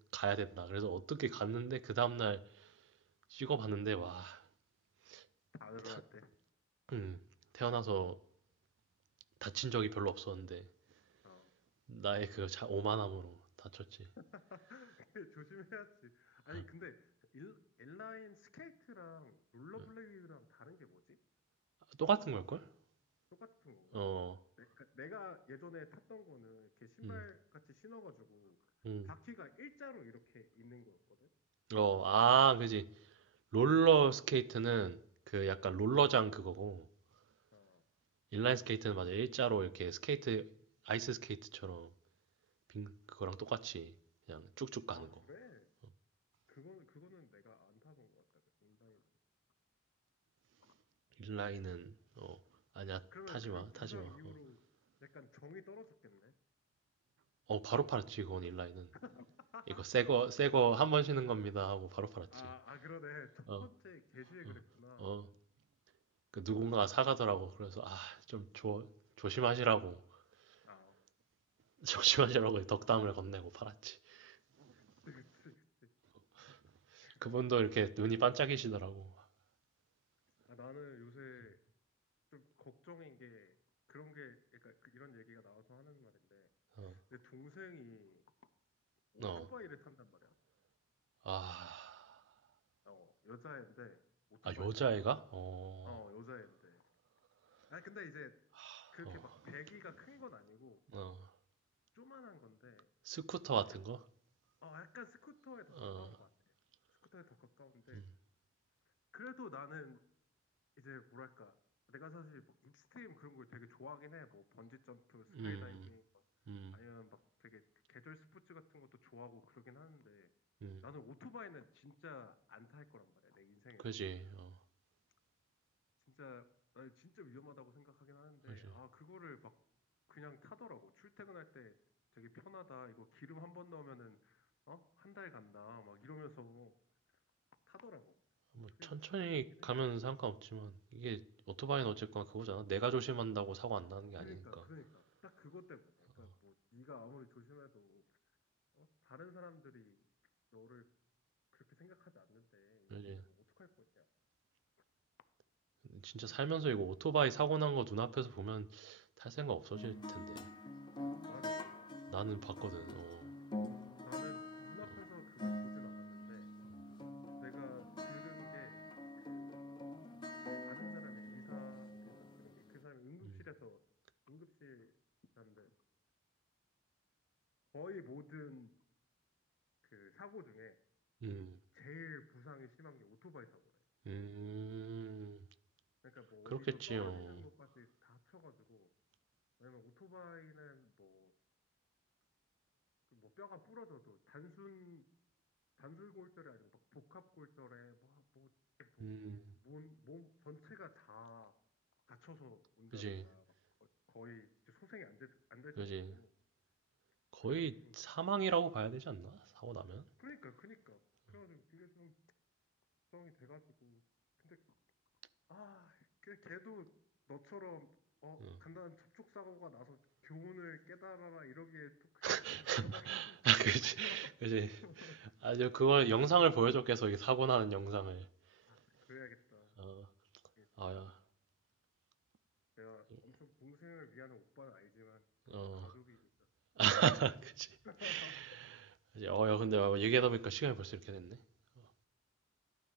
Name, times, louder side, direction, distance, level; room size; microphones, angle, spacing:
voice 1, 0.1-2.4 3.3-4.4 5.1-5.2 6.9-7.2 7.5-8.2 9.4-10.6 11.9-13.8 22.0-22.6 23.9-24.4 27.0-27.2 28.8-29.1 31.7-32.9 33.5-35.0 35.3-36.8 38.3-40.5 40.9-41.9 42.7-42.9 43.2-43.9 44.3-45.1 51.2-52.4 52.8-53.0 53.3-54.1 57.5-58.9 59.9-62.3 63.5-63.6 65.0-65.3 66.3-68.9 69.2-70.0 71.8-74.7 76.4-76.6 76.9-79.0 86.8-86.9 89.2-89.5 91.3-92.2 94.4-95.9 98.7-99.2 100.9-101.2 103.1-104.0 105.8-106.1 107.9-108.0 115.3-115.7 116.5-116.7 120.6-120.8 123.8-124.5 128.5-128.6 138.6-141.2 141.5-144.3 152.9-153.2 156.0-160.4 162.1-163.2 181.2-181.6 184.1-185.4 186.5-187.3 199.0-199.4 202.9-203.2 205.8-206.1 207.3-210.0 222.2-224.8 225.4-228.2 229.8-230.1 230.8-231.1 235.5-235.9 236.8-237.7 238.0-238.3 239.1-241.4, right 7 dB, 75° right, 0.3 m, -35 dB
voice 2, 5.6-6.3 11.2-11.5 14.2-21.2 23.3-24.0 24.6-28.6 29.0-31.3 35.5-35.7 37.5-37.8 44.9-45.7 46.5-48.2 48.6-49.0 51.5-51.7 53.1-54.6 55.0-56.3 59.0-59.8 62.3-65.2 66.6-66.8 70.7-70.9 75.1-75.6 77.0-77.9 80.5-81.6 82.3-83.6 83.9-86.5 86.8-88.2 89.1-90.3 92.9-94.0 94.3-95.1 95.8-96.8 97.7-98.3 98.9-100.8 101.9-102.9 103.5-103.8 104.6-106.3 107.1-108.0 109.1-110.0 110.8-111.6 111.9-116.2 116.7-117.6 117.9-120.3 120.8-124.0 126.1-126.5 126.7-129.5 130.1-131.7 132.1-136.7 137.7-138.1 138.5-138.9 139.2-139.8 144.2-148.0 148.7-150.0 150.5-150.8 151.5-154.1 156.2-156.6 161.3-161.8 162.5-163.0 163.7-166.5 167.4-168.8 169.2-169.6 170.4-173.8 174.3-174.9 175.4-175.7 177.7-178.7 179.9-180.8 181.7-183.6 186.0-188.9 189.6-191.3 193.1-195.0 195.8-198.5 198.8-199.1 199.6-201.5 202.1-203.4 204.1-206.3 207.5-207.9 210.2-211.0 211.3-212.1 213.1-214.0 214.4-214.6 215.5-216.9 217.3-217.9 218.2-223.4 223.7-223.8 224.0-224.3 224.8-225.1 228.7-228.8 229.1-229.7 230.6-231.0 232.8-235.2 235.5-236.2 237.8-238.4, left 4 dB, 75° left, 0.6 m, -54 dB
sound 1, 159.7-172.8, left 1 dB, 25° left, 0.5 m, -47 dB
11.0 x 9.0 x 3.3 m
head